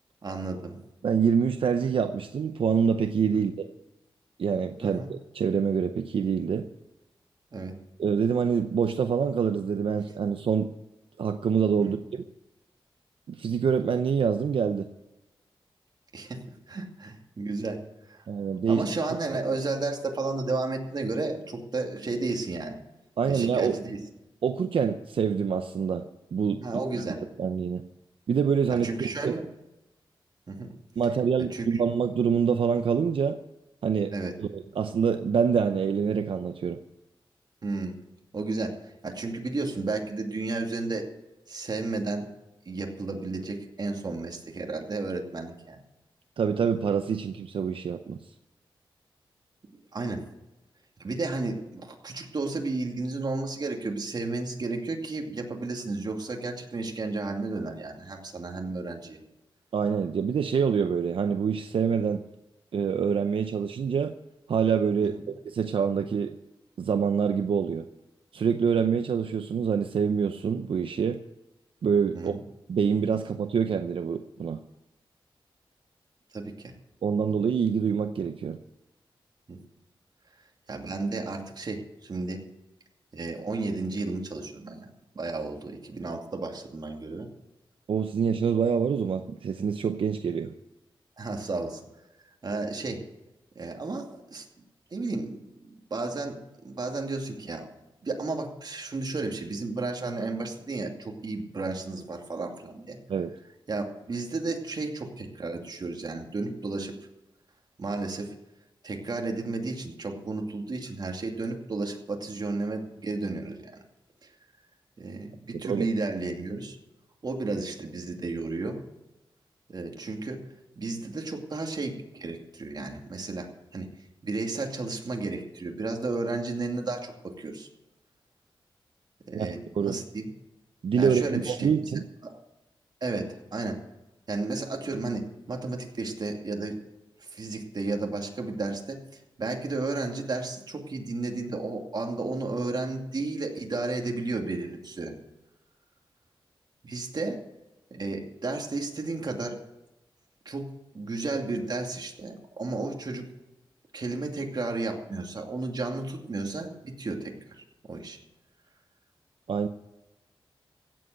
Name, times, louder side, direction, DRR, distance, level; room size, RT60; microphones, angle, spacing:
voice 1, 0.2-0.8 3.3-3.5 4.8-5.1 7.5-7.8 11.8-12.0 16.1-16.4 16.7-17.8 18.1-18.2 18.7-22.8 23.2-24.0 26.6-27.2 28.7-29.5 30.5-30.7 31.5-31.7 34.1-34.3 37.6-38.0 38.3-41.1 41.5-42.3 42.7-45.8 49.9-50.2 51.0-59.2 65.0-65.2 72.1-72.4 76.3-76.7 79.5-79.6 80.7-82.4 83.1-87.3 91.2-91.8 92.4-93.0 93.5-94.4 94.9-96.4 96.6-97.7 98.0-103.0 103.7-107.0 107.8-108.4 108.8-113.8 115.0-116.8 117.2-118.8 119.7-120.4 120.8-123.9 124.2-127.7 129.3-130.3 131.0-131.9 132.2-132.4 133.0-133.8 134.3-136.8 137.2-145.1 146.8-147.4 147.9-149.6 150.4-150.7 150.9-153.2 153.9-158.2, right 3 dB, 50° right, 2 dB, 2.5 m, -33 dB
voice 2, 1.0-3.7 4.4-6.7 8.0-10.7 11.2-12.2 13.3-14.9 18.3-18.8 23.2-23.8 24.4-26.0 26.3-27.0 27.4-27.8 28.3-29.3 31.0-33.4 33.8-34.1 34.4-36.8 46.4-48.2 59.7-62.2 62.7-64.1 64.5-65.2 65.4-66.3 66.8-67.8 68.3-71.2 71.8-72.3 72.7-74.6 77.0-78.6 87.9-90.5 103.1-103.3 115.6-115.9 129.3-129.5 129.8-130.0 130.8-132.0 159.5-159.7, right 6 dB, 80° right, 8 dB, 0.7 m, -26 dB
16.5 x 7.8 x 7.9 m, 0.97 s
wide cardioid pair, 95°, 9 cm